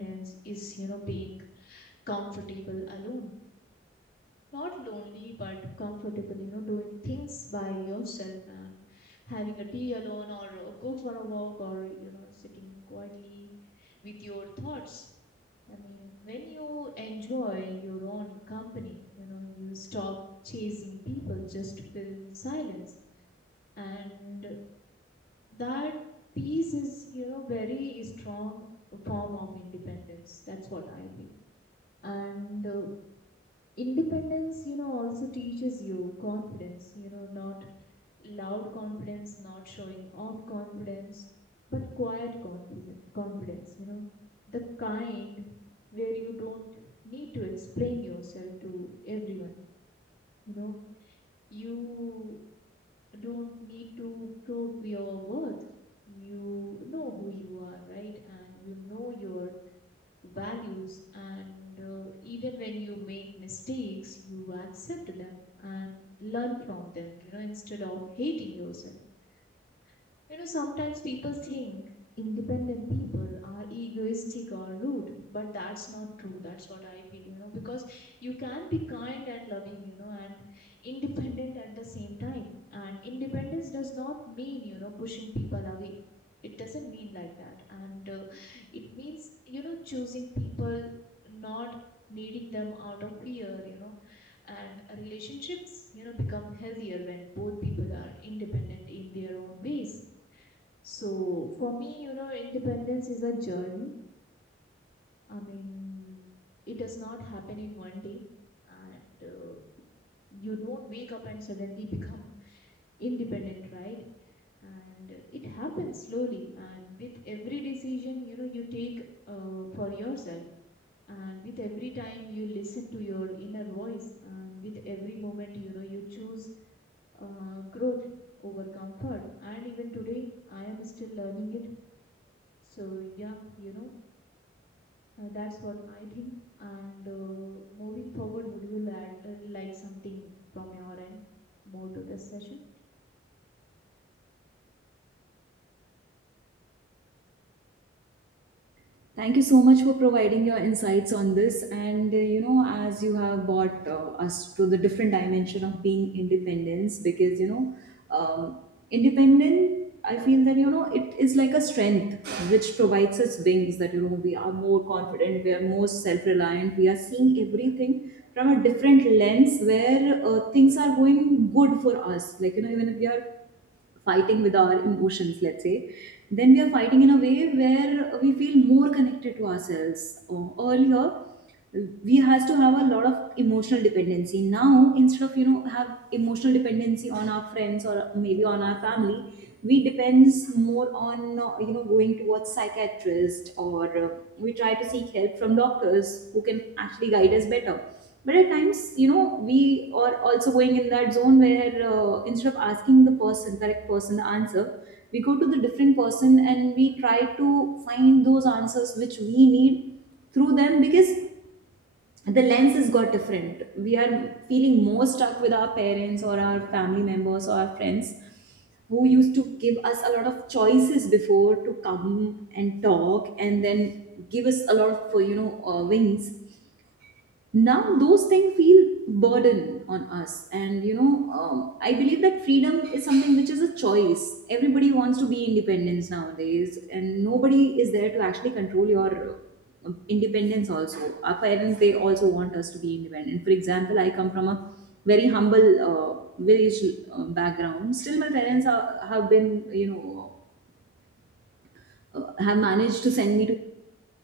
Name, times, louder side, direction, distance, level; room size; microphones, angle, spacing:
voice 1, 0.0-3.3 4.5-13.5 13.8-15.1 15.7-20.2 20.4-22.9 23.8-24.6 25.5-25.9 26.3-28.6 28.9-31.3 32.0-32.9 33.8-37.7 38.2-41.2 41.7-44.0 44.5-45.5 45.9-49.6 50.5-50.8 51.5-52.4 53.1-55.5 56.1-59.5 60.2-68.9 70.3-71.8 72.2-86.0 86.4-89.2 89.5-90.9 91.2-91.8 92.1-99.9 100.3-100.5 100.8-103.9 105.3-106.3 106.7-108.2 108.7-109.6 110.3-112.7 113.0-114.0 114.6-118.9 119.3-120.5 121.1-126.5 127.2-128.1 128.4-131.6 132.7-134.0 135.2-141.2 141.7-142.6, left 1 dB, 55° left, 2.8 m, -37 dB
voice 2, 149.2-157.8 158.1-158.6 158.9-173.3 174.1-181.3 181.7-197.9 198.2-204.8 205.1-210.0 210.3-211.3 212.3-218.3 218.9-226.3 227.5-239.4 239.8-244.7 245.1-250.3 252.1-253.5, right 3 dB, 55° right, 0.5 m, -22 dB
15.0 x 7.3 x 6.8 m
head